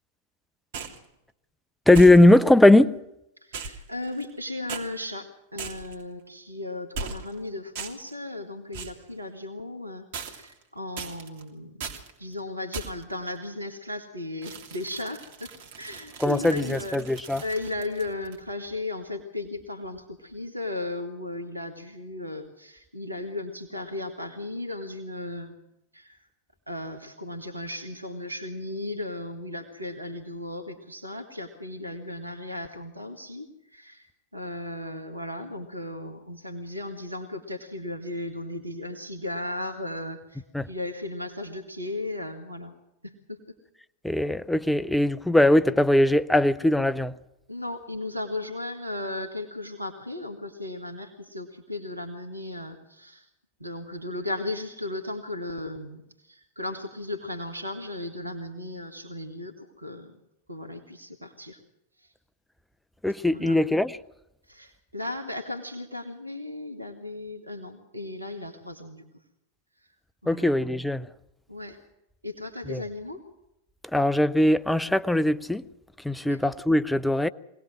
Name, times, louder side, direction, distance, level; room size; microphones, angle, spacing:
sound 1, 0.7-1.0 1.9-2.5 3.5-4.4 4.7-4.9 5.6-6.0 6.9-7.4 7.7-8.1 8.7-9.0 10.1-10.6 11.0-11.4 11.8-12.1 12.7-13.1 14.4-18.4, right 5 dB, 55° right, 3.0 m, -38 dB
voice 1, 1.9-2.9 16.2-17.4 40.5-40.7 44.0-47.1 63.0-63.9 70.3-71.1 72.7-72.8 73.9-75.6 76.0-77.3, left 1 dB, 5° left, 0.7 m, -20 dB
voice 2, 3.4-15.5 15.8-17.1 17.3-25.6 25.9-26.3 26.7-42.8 43.0-43.4 47.5-53.3 53.6-60.1 60.5-61.6 62.0-62.1 63.3-63.6 64.5-69.1 70.2-70.5 71.5-71.8 72.2-73.2 76.2-76.4, left 2 dB, 85° right, 1.8 m, -36 dB
23.0 x 18.5 x 6.2 m
figure-of-eight pair, 90°, 0 cm